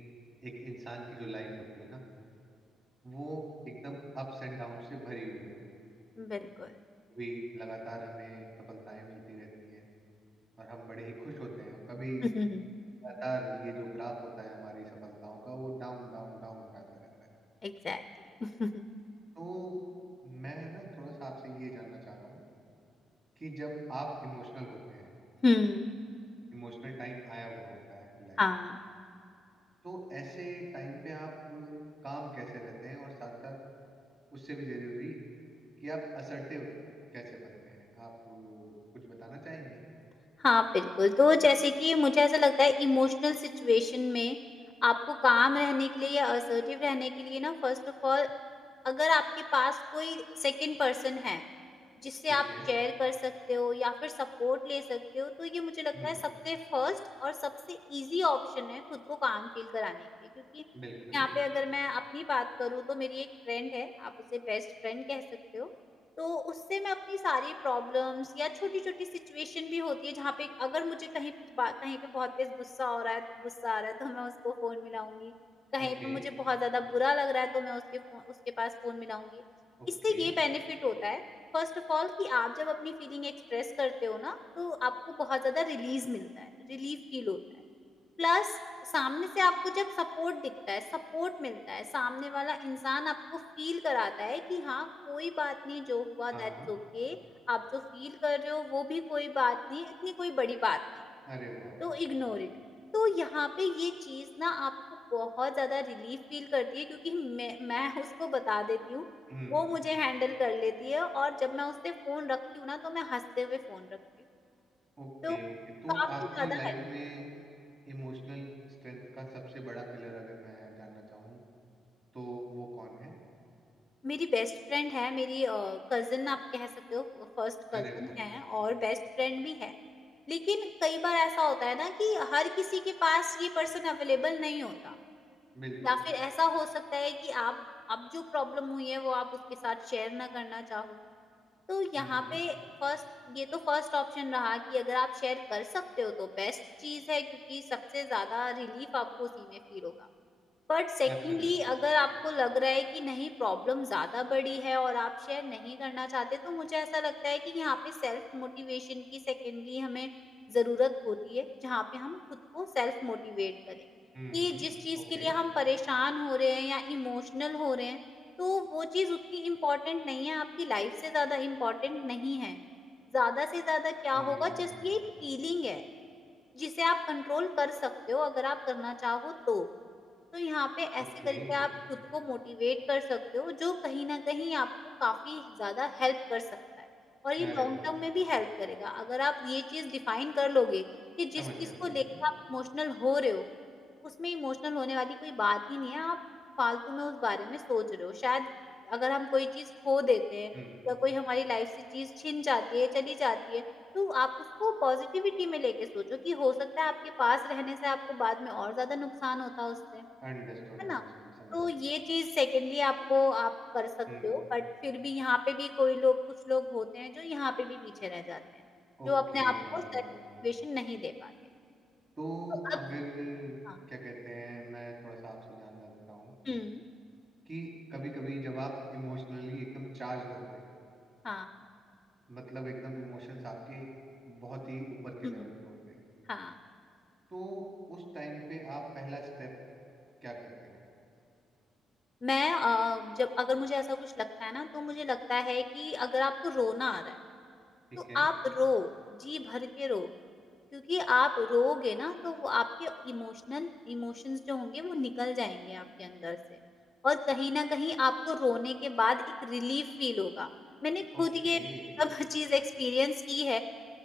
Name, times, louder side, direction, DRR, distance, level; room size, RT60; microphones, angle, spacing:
voice 1, 0.4-2.0 3.0-5.7 7.1-9.8 10.6-12.2 13.0-17.3 19.3-19.8 20.2-22.4 23.4-25.1 26.5-28.4 29.8-31.7 32.0-33.6 34.3-35.2 35.8-36.8 37.1-39.8 52.3-52.6 55.9-56.2 60.7-61.2 75.8-76.2 79.8-80.3 96.3-96.7 101.3-101.7 109.3-109.6 115.0-115.5 115.8-117.3 117.9-121.4 122.1-123.1 127.7-128.1 135.5-135.9 142.0-142.4 151.0-151.5 164.1-164.6 164.9-165.3 174.1-174.8 181.0-181.6 187.4-187.9 191.4-192.2 200.5-200.8 210.2-211.1 211.4-211.8 214.1-214.3 219.0-220.1 222.2-223.6 223.9-226.3 227.5-230.6 232.3-233.9 234.3-236.0 237.3-239.5 240.2-240.8 247.9-248.2 261.1-262.0, right 1 dB, 35° right, -1 dB, 2.6 m, -42 dB
voice 2, 6.2-6.7 12.2-12.6 17.6-18.0 18.4-18.8 25.4-25.9 28.4-28.8 40.4-44.4 44.8-48.3 48.8-51.4 52.0-60.1 60.5-60.7 61.1-65.2 65.5-65.7 66.2-75.3 75.7-78.2 78.6-79.4 79.9-81.2 81.5-87.4 88.2-88.6 88.8-97.2 97.5-100.8 101.8-102.5 102.9-104.7 105.1-109.1 109.5-113.9 115.2-115.4 115.9-116.1 116.4-116.7 124.0-129.7 130.3-135.0 135.8-139.3 139.6-141.0 141.7-150.1 150.7-160.1 160.5-162.2 162.5-163.8 164.3-168.0 168.4-172.6 173.1-175.8 176.5-179.7 180.3-184.7 185.0-186.5 186.8-186.9 187.2-190.8 191.2-191.5 191.8-193.4 194.0-196.2 196.6-198.5 198.9-200.5 200.9-203.6 203.9-204.3 204.6-210.0 210.8-211.0 211.5-216.2 216.5-218.4 219.1-220.0 220.4-221.3 222.6-222.8 223.7-223.8 226.4-226.8 231.2-231.6 235.2-235.5 236.3-236.6 242.2-247.2 248.0-250.1 250.7-256.4 257.0-260.5 260.8-261.6 262.0-263.6, left 4 dB, 35° left, 10 dB, 0.5 m, -32 dB
16.5 x 13.0 x 5.3 m, 2.6 s
cardioid pair, 90°, 0 cm